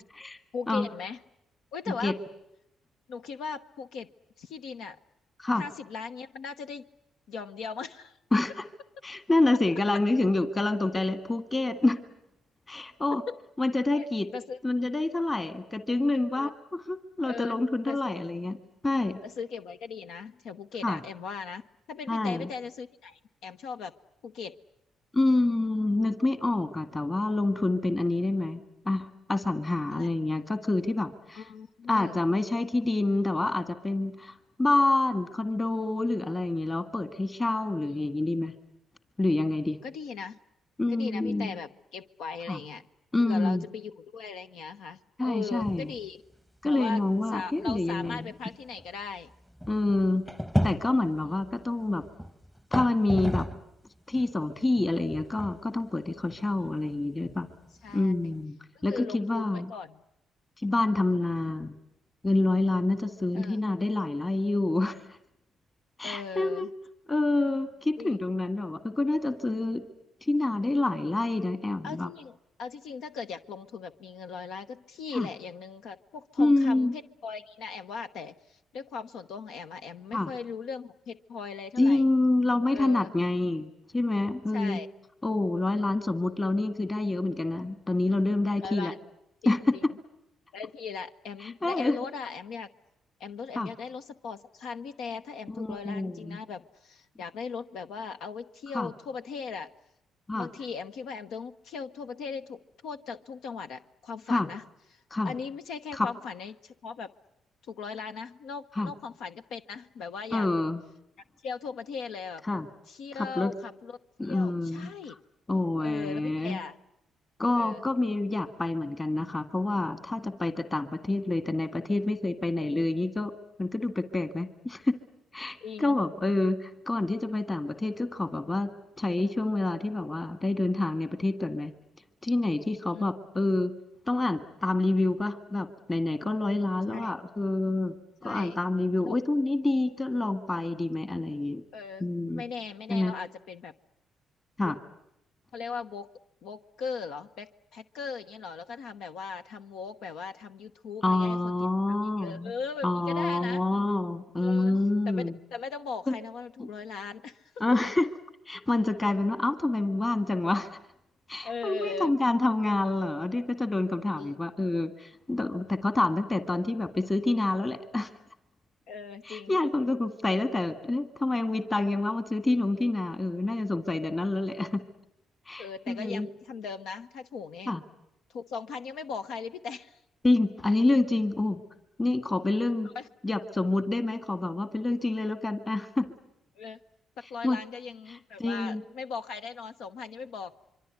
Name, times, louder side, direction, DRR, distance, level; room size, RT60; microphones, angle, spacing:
voice 1, 0.5-1.2 1.7-2.1 3.1-4.1 4.4-5.0 5.6-6.9 7.3-8.2 13.3-13.4 13.9-14.0 14.3-14.6 16.3-16.5 17.2-18.1 19.2-21.6 21.9-23.9 24.2-24.6 29.9-30.1 31.3-32.2 37.9-38.2 39.8-40.4 40.9-42.8 43.2-46.2 46.7-47.0 47.3-49.3 51.2-51.4 56.6-56.7 57.8-58.1 58.7-60.0 63.3-63.6 66.0-66.7 68.0-68.2 71.8-82.1 82.7-83.1 84.5-84.9 88.6-89.0 89.4-89.8 90.5-92.7 93.2-99.7 100.3-104.6 104.9-107.1 107.7-110.5 111.4-112.4 112.9-114.0 114.3-115.1 115.8-116.8 117.6-117.8 125.6-126.0 132.9-133.1 136.9-137.1 138.2-138.6 139.1-139.2 141.7-142.1 142.3-143.7 144.6-144.8 145.5-146.1 146.4-151.7 152.2-153.6 154.4-154.8 155.1-157.5 161.4-162.2 164.2-164.4 168.9-169.6 175.6-177.7 178.3-180.0 182.9-183.1 185.1-185.3 186.6-186.8 187.2-190.5, left 5 dB, 80° left, 9 dB, 1.0 m, -39 dB
voice 2, 8.3-8.6 9.0-12.0 12.7-13.2 13.6-14.3 14.6-18.6 18.8-19.2 20.8-21.0 22.1-22.5 25.1-31.4 31.9-38.5 39.2-39.8 40.8-41.5 42.5-42.6 43.1-43.7 45.2-45.9 46.6-48.3 49.7-50.2 50.6-52.0 52.7-53.5 54.1-57.5 57.9-58.6 58.8-59.7 60.6-61.7 62.2-65.0 66.0-66.7 67.1-69.9 70.2-72.1 75.1-75.3 76.4-76.9 80.1-80.3 81.8-84.8 85.2-88.9 89.5-89.9 91.4-92.0 93.6-93.7 95.6-96.4 98.7-98.9 100.3-100.5 104.3-104.5 105.1-105.3 105.9-106.1 108.8-108.9 110.3-110.8 112.5-112.7 113.1-113.5 114.2-114.9 115.5-116.6 117.4-123.3 123.6-125.0 125.3-128.7 129.0-131.7 132.2-133.7 134.1-137.9 138.2-141.6 142.0-142.4 142.9-143.1 144.6-144.7 151.0-152.5 152.8-155.3 156.1-156.2 156.6-156.7 157.6-158.1 158.5-160.7 161.3-168.1 169.3-174.9 175.5-176.3 177.7-177.8 180.2-181.6 182.0-182.9 183.2-186.1 187.4-187.6 188.4-188.8, left 2 dB, 25° left, 11 dB, 1.9 m, -27 dB
sound 1, 45.5-46.0 46.3-46.4 47.1-47.2 47.7-53.8 54.1-58.4, equal, 5° left, 1.0 m, -35 dB
25.5 x 24.5 x 9.3 m, 0.83 s
cardioid pair, 90°, 0 cm